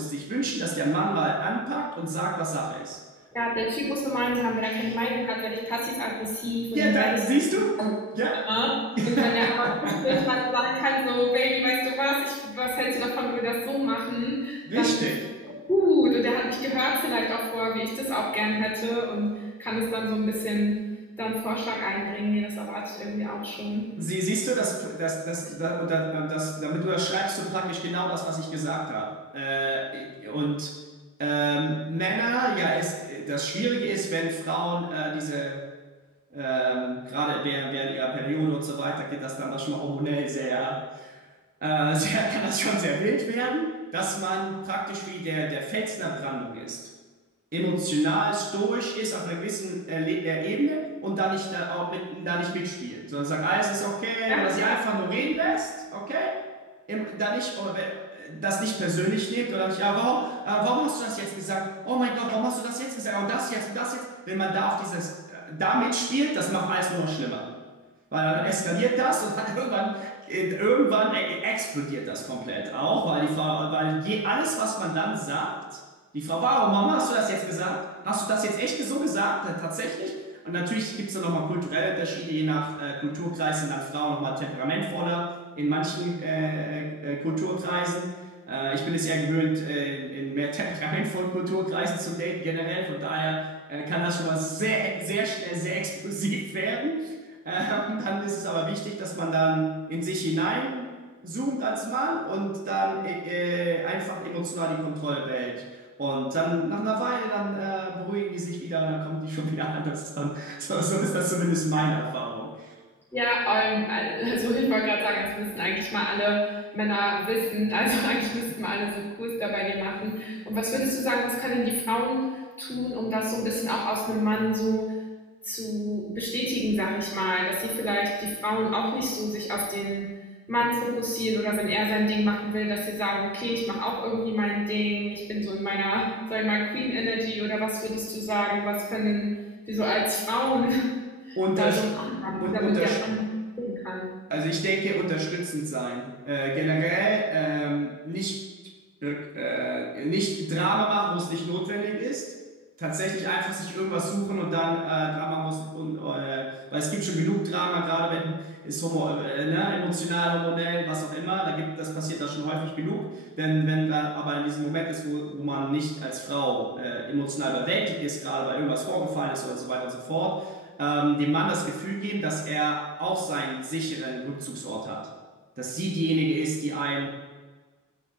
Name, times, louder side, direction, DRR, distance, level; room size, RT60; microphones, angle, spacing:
voice 1, 0.0-3.0 6.7-8.5 9.0-10.3 14.7-15.2 24.0-30.8 31.2-35.7 36.3-41.2 41.6-46.9 47.5-56.4 56.9-67.5 68.1-75.8 76.1-88.2 88.5-97.1 97.4-101.0 101.2-112.7 141.4-141.9 142.4-143.0 144.3-148.5 149.0-152.3 152.8-175.1 175.6-177.1, right 2 dB, 40° right, 0 dB, 1.2 m, -28 dB
voice 2, 3.3-7.2 7.8-7.9 8.5-8.8 9.0-15.0 15.7-20.8 21.2-23.9 54.3-54.5 55.2-55.5 68.3-68.6 113.1-125.0 125.4-130.1 130.5-139.3 139.7-140.9 141.3-143.2 143.6-144.1, equal, 10° left, -4 dB, 3.9 m, -27 dB
15.0 x 10.5 x 2.9 m, 1.4 s
head